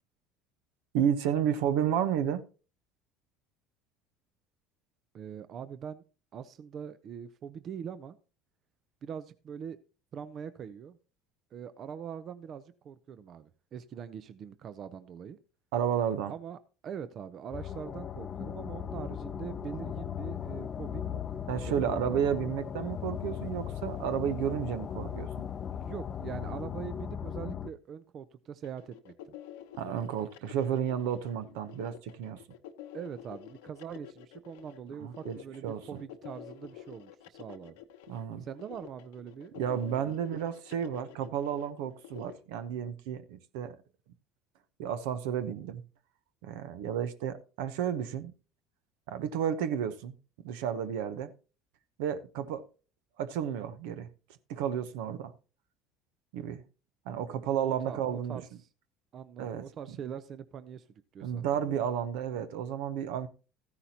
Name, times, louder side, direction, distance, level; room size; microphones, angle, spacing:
voice 1, 0.9-2.4 15.7-16.3 21.5-25.5 29.8-32.4 35.0-36.0 38.1-38.4 39.5-43.8 44.8-45.8 46.4-48.3 49.1-50.1 50.4-51.3 52.0-52.7 53.2-54.1 54.5-55.3 56.3-56.6 57.0-58.4 59.4-60.0 61.2-63.3, right 9 dB, 80° right, 0.9 m, -32 dB
voice 2, 5.1-6.0 6.3-8.2 9.0-9.8 10.1-11.0 11.5-15.4 16.3-21.2 21.7-22.2 25.8-29.3 32.9-37.8 38.4-40.2 57.7-58.7 59.1-61.8, right 8 dB, 50° right, 0.6 m, -43 dB
sound 1, 17.5-27.7, left 8 dB, 40° left, 0.6 m, -37 dB
sound 2, 28.6-42.3, left 11 dB, 85° left, 0.9 m, -49 dB
14.0 x 9.8 x 2.9 m
supercardioid pair, 85°, 0 cm